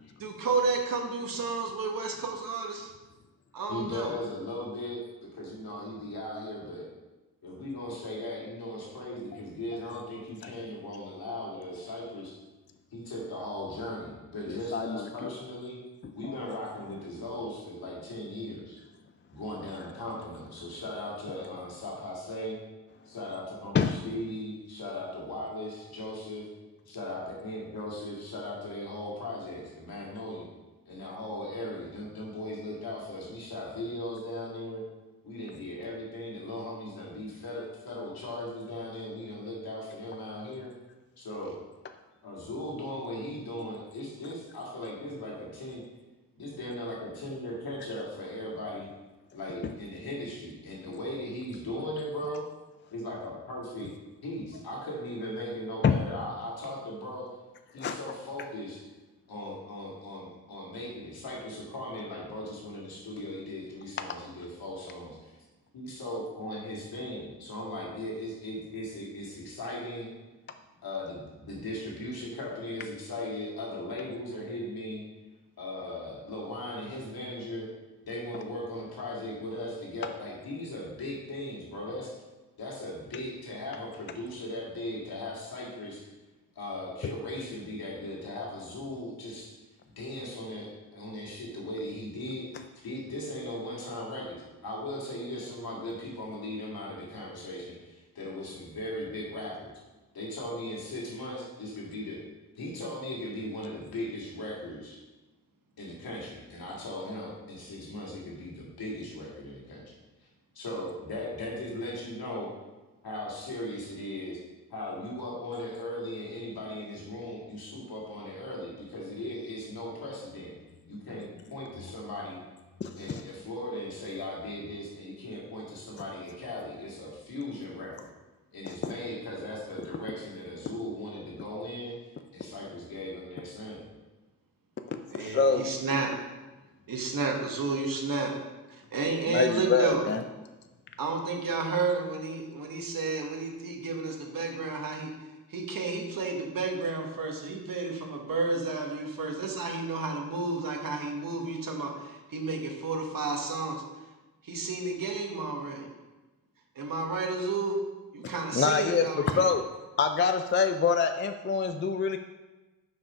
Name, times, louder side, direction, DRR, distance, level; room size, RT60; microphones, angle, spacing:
voice 1, 0.2-2.9 3.5-4.1 135.1-136.1 136.9-138.3 138.9-140.0 141.0-145.1 145.5-153.8 154.4-155.9 156.8-157.8 158.1-159.5, right 4 dB, 65° right, 2 dB, 1.3 m, -31 dB
voice 2, 3.7-5.0 5.3-6.9 7.4-12.4 12.9-15.8 16.1-18.8 19.3-22.6 23.1-26.5 26.9-30.5 30.9-34.8 35.2-40.7 41.2-41.6 42.2-45.8 46.4-48.9 49.3-52.4 52.9-53.9 54.2-57.3 57.7-58.9 59.3-65.4 65.7-70.1 70.8-75.0 75.6-77.7 78.1-82.2 82.6-86.1 86.6-89.6 90.0-92.5 92.8-99.7 100.1-102.2 102.6-105.0 105.8-109.9 110.5-112.5 113.0-114.4 114.7-120.5 120.9-122.4 123.0-128.1 128.5-132.0 132.3-133.8, left 1 dB, 85° left, -4 dB, 2.2 m, -38 dB
voice 3, 14.5-15.1 16.2-16.3 23.7-24.0 55.8-55.9 57.8-58.0 122.8-123.2 128.6-128.9 135.1-135.7 139.3-140.2 158.2-159.6 160.0-162.2, left 5 dB, 35° left, 8 dB, 0.4 m, -26 dB
6.0 x 4.8 x 4.9 m, 1.1 s
cardioid pair, 80°, 36 cm